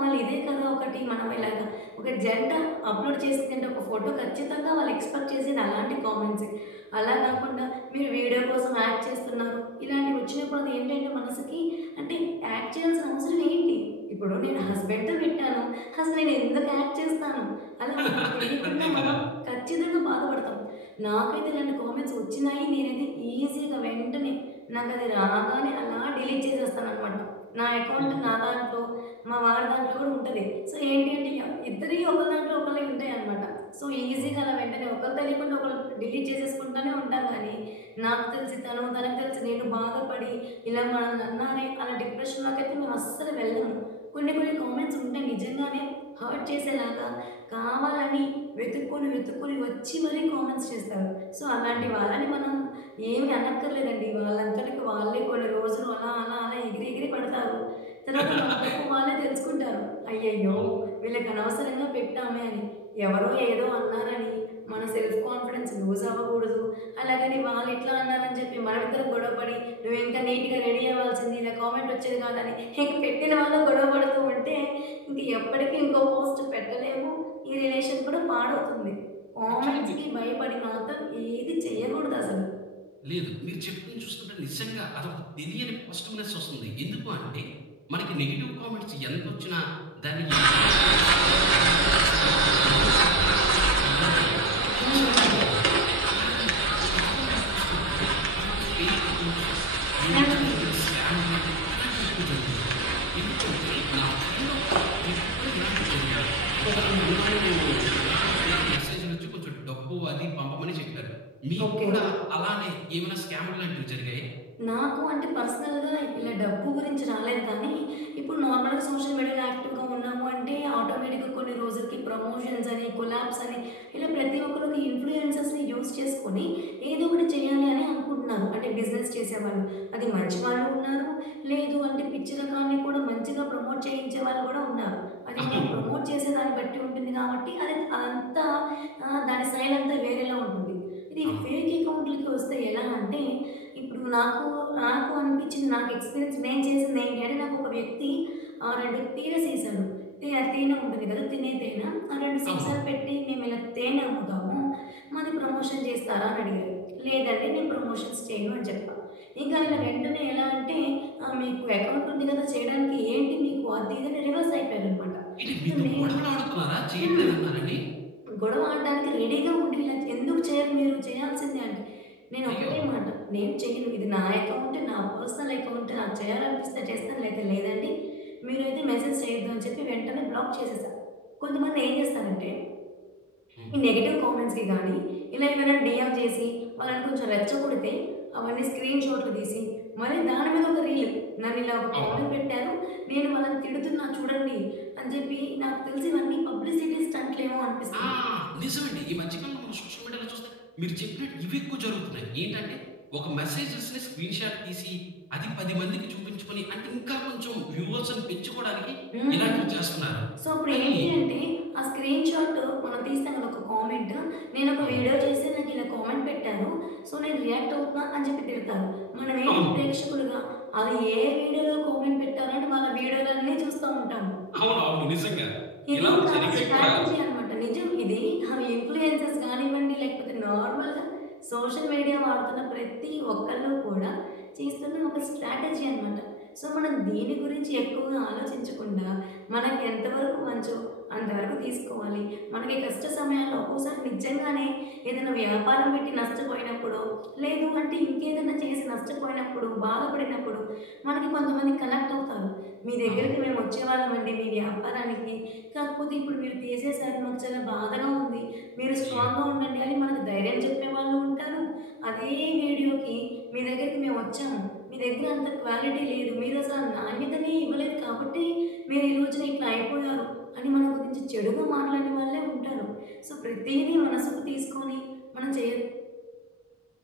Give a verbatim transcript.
వాళ్ళు ఇదే కదా ఒకటి మనం ఇలాగ ఒక జంట అప్లోడ్ చేస్తుంటే ఒక ఫోటో ఖచ్చితంగా వాళ్ళు ఎక్స్పెక్ట్ చేసేది అలాంటి కామెంట్స్. అలా కాకుండా మీరు వీడియో కోసం యాక్ట్ చేస్తున్నారు ఇలాంటివి వచ్చినప్పుడు అది ఏంటంటే మనసుకి అంటే యాక్ట్ చేయాల్సిన అవసరం ఏంటి? ఇప్పుడు నేను హస్బెండ్తో పెట్టాను, అసలు నేను ఎందుకు యాక్ట్ చేస్తాను? అలా మనకు తెలియకుండా మనం ఖచ్చితంగా బాధపడతాం. నాకైతే ఇలాంటి కామెంట్స్ వచ్చినాయి, నేనైతే ఈజీగా వెంటనే నాకు అది రాగానే అలా డిలీట్ చేసేస్తాను అనమాట. నా అకౌంట్ నా దాంట్లో మా వారి దాంట్లో కూడా ఉంటుంది. సో ఏంటి అంటే ఇద్దరి ఒకరి దాంట్లో ఒకరికి ఉంటాయి అనమాట. సో ఈజీగా అలా వెంటనే ఒకరు తెలియకుండా ఒకరు డిలీట్ చేసేసుకుంటూనే ఉంటాను. కానీ నాకు తెలిసి తను తనకు తెలిసి నేను బాధపడి ఇలా మనల్ని అన్నారే అలా డిప్రెషన్లోకి అయితే మేము అస్సలు వెళ్ళము. కొన్ని కొన్ని కామెంట్స్ ఉంటాయి నిజంగానే హర్ట్ చేసేలాగా, కావాలని వెతుక్కొని వెతుక్కొని వచ్చి మరీ కామెంట్స్ చేస్తారు. సో అలాంటి వాళ్ళని మనం ఏమి అనక్కర్లేదండి. వాళ్ళంతటికి వాళ్ళే కొన్ని రోజులు అలా అలా అలా ఎగిరి ఎగిరి పడతారు. తర్వాత వాళ్ళే తెలుసుకుంటారు, అయ్యయ్యో వీళ్ళకి అనవసరంగా పెట్టామే అని. ఎవరో ఏదో అన్నారని మన సెల్ఫ్ కాన్ఫిడెన్స్ లూజ్ అవ్వకూడదు. అలాగని వాళ్ళు ఇట్లా అన్నారని చెప్పి మనమిద్దరం గొడవపడి నువ్వు ఇంకా నీట్గా రెడీ అవ్వాల్సింది, ఇలా కామెంట్ వచ్చేది కాదని ఇంక పెట్టిన వాళ్ళు గొడవ పడుతూ ఉంటే ఇంక ఎప్పటికీ ఇంకో పోస్ట్ పెట్టలేము, ఈ రిలేషన్ కూడా పాడవుతుంది. కామెంట్స్కి భయపడి మాత్రం ఏది చేయకూడదు అసలు. లేదు, మీరు చెప్పింది చూస్తుంటే నిజంగా అదొక తెలియని పాజిటివ్నెస్ వస్తుంది. ఎందుకు అంటే మనకి నెగిటివ్ కామెంట్స్ ఎంత వచ్చినా దాన్ని మెసేజ్ వచ్చి కొంచెం డబ్బు అది పంపమని చెప్పారు. మీకు కూడా అలానే ఏమైనా స్కామ్ లాంటివి జరిగాయి? నాకు అంటే పర్సనల్గా ఇలా డబ్బు గురించి రాలేదు. కానీ ఇప్పుడు నార్మల్గా సోషల్ మీడియాలో యాక్టివ్గా ఉన్నాము అంటే ఆటోమేటిక్గా కొన్ని రోజులకి ప్రమోషన్స్ అని కొలాబ్స్ అని ఇలా ప్రతి ఒక్కరికి ఇన్ఫ్లుయెన్సర్స్ని యూజ్ చేసుకొని ఏదో ఒకటి చేయాలి అని అనుకుంటున్నారు. అంటే బిజినెస్ చేసేవాళ్ళు, అది మంచి వాళ్ళు ఉన్నారు, లేదు అంటే పిచ్చి రకాన్ని కూడా మంచిగా ప్రమోట్ చేయించే వాళ్ళు కూడా ఉన్నారు. అది మనం ప్రమోట్ చేసేదాన్ని బట్టి ఉంటుంది కాబట్టి అది అదంతా దాని స్టైల్ అంతా వేరేలా ఉంటుంది. ఇది ఫేక్ అకౌంట్లకి వస్తే ఎలా అంటే ఇప్పుడు నాకు నాకు అనిపించింది, నాకు ఎక్స్పీరియన్స్ నేను చేసింది ఏంటి అంటే నాకు ఒక వ్యక్తి రెండు తేనె సీసాలు తేనె తేనె ఉంటుంది కదా తినే తేనె, ఆ రెండు సీసాలు పెట్టి మేము ఇలా తేనె అమ్ముతాము, మాది ప్రమోషన్ చేస్తారా అని అడిగారు. లేదండి నేను ప్రమోషన్స్ చేయను అని చెప్పాను. ఇంకా ఇలా వెంటనే ఎలా అంటే మీకు అకౌంట్ ఉంది కదా చేయడానికి ఏంటి మీకు అది ఇదని రివర్స్ అయిపోయారు అనమాట. గొడవ ఆడడానికి రెడీగా ఉండి ఇలా ఎందుకు చేయరు మీరు చేయాల్సిందే అంటే నేను ఒకటే మాట, నేను చేయను, ఇది నా అకౌంట్, నా పర్సనల్ అకౌంట్, నాకు చేయాలనిపిస్తే చేస్తాను, లేదా లేదండి మీరైతే మెసేజ్ చేయొద్దు అని చెప్పి వెంటనే బ్లాక్ చేసేసాను. కొంతమంది ఏం చేస్తారంటే ఈ నెగిటివ్ కామెంట్స్కి కానీ ఇలా ఏమైనా డిఎం చేసి వాళ్ళని కొంచెం రెచ్చగొడితే అవన్నీ స్క్రీన్ షాట్లు తీసి మళ్ళీ దాని మీద ఒక రీల్ నన్ను ఇలా ఒక కామెంట్ పెట్టారు, నేను వాళ్ళని తిడుతున్నా చూడండి అని చెప్పి నాకు తెలిసి ఇవన్నీ పబ్లిసిటీ స్టంట్లేమో అనిపిస్తుంది. నిజమండి, ఈ మధ్యకాలంలో మన సోషల్ మీడియాలో చూస్తే మీరు చెప్పినట్టు ఇవి ఎక్కువ జరుగుతున్నాయి. ఏంటంటే ఒక మెసేజెస్ని స్క్రీన్ షాట్ తీసి అది పది మందికి చూపించుకొని అంటే ఇంకా కొంచెం వ్యూవర్స్ పెంచుకోవడానికి ఇలాంటివి చేస్తున్నారు. సో ఇప్పుడు ఏంటి అంటే ఆ స్క్రీన్ షాట్ మనం తీస్తాం కదా ఒక కామెంట్, నేను ఒక వీడియో చేసి నాకు ఇలా కామెంట్ పెట్టాను సో నేను రియాక్ట్ అవుతున్నా అని చెప్పి తిడతారు. మనం ఏంటి ప్రేక్షకులుగా అది ఏ వీడియోలో కామెంట్ పెట్టారంటే వాళ్ళ వీడియోలన్నీ చూస్తూ ఉంటాము. స్ట్రాటజీ అనమాట నిజం ఇది. అవి ఇన్ఫ్లుయెన్సర్స్ కానివ్వండి లేకపోతే నార్మల్గా సోషల్ మీడియా వాడుతున్న ప్రతి ఒక్కళ్ళు కూడా చేస్తున్న ఒక స్ట్రాటజీ అనమాట. సో మనం దీని గురించి ఎక్కువగా ఆలోచించకుండా మనకి ఎంతవరకు మంచో అంతవరకు తీసుకోవాలి. మనకి కష్ట సమయాల్లో ఒక్కోసారి నిజంగానే ఏదైనా వ్యాపారం పెట్టి నష్టపోయినప్పుడు లేదు అంటే ఇంకేదైనా చేసి నష్టపోయినప్పుడు బాధపడినప్పుడు మనకి కొంతమంది కనెక్ట్ అవుతారు. మీ దగ్గరికి మేము వచ్చేవాళ్ళమండి మీ వ్యాపారానికి, కాకపోతే ఇప్పుడు మీరు తీసేసారి మాకు చాలా బాధగా ఉంది, మీరు స్ట్రాంగ్గా ఉండండి అని మనకు ధైర్యం చెప్పే వాళ్ళు ఉంటారు. అదే వీడియోకి మీ దగ్గరికి మేము వచ్చాము, మీ దగ్గర అంత క్వాలిటీ లేదు, మీరు అసలు నాణ్యతనే ఇవ్వలేదు కాబట్టి మీరు ఈ రోజున ఇట్లా అయిపోయారు అని మన గురించి చెడుగా మాట్లాడే వాళ్ళే ఉంటారు. సో ప్రతిదీ మనసుకు తీసుకొని మనం చేయ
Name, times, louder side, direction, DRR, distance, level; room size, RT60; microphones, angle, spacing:
voice 1, 0.0-17.5 17.8-24.4 24.7-27.3 27.5-28.9 29.2-33.5 33.8-43.8 44.1-45.9 46.2-48.3 48.5-57.6 58.1-62.6 62.9-77.2 77.4-78.9 79.3-82.5 94.8-95.4 100.1-100.7 106.6-107.1 111.6-112.1 114.6-135.0 135.2-140.7 141.1-149.9 150.2-156.7 157.0-160.9 161.2-165.2 165.7-166.2 167.0-167.3 168.3-177.9 178.4-180.9 181.4-182.6 183.7-185.0 185.3-188.0 188.3-198.1 209.1-209.7 210.4-224.4 225.9-231.1 231.5-234.2 234.6-236.3 236.6-240.8 241.1-247.1 247.4-252.5 252.8-261.7 262.0-263.2 263.5-270.3 270.5-275.0 275.3-275.8, left 1 dB, 35° right, -3 dB, 5.8 m, -28 dB
voice 2, 18.0-19.2 28.0-28.1 34.2-34.3 51.7-51.8 58.1-58.8 60.5-60.7 79.6-79.9 83.0-87.5 87.9-89.7 90.0-92.3 92.6-95.6 96.1-96.5 96.8-98.0 98.3-99.5 100.0-102.6 103.1-106.3 106.6-111.1 111.4-114.3 135.4-135.8 141.2-141.4 152.5-152.7 159.7-159.8 165.4-167.8 172.5-172.8 183.6-183.7 191.9-192.1 197.9-200.5 200.8-202.8 203.1-205.0 205.3-208.9 209.3-210.2 210.7-211.1 214.8-215.0 219.5-219.7 224.5-225.5 225.9-227.0 253.1-253.3 259.0-259.3, equal, 80° right, -4 dB, 5.3 m, -31 dB
sound 1, 90.3-108.8, right 3 dB, 65° right, 1.8 m, -25 dB
23.0 x 11.0 x 4.2 m, 1.4 s
head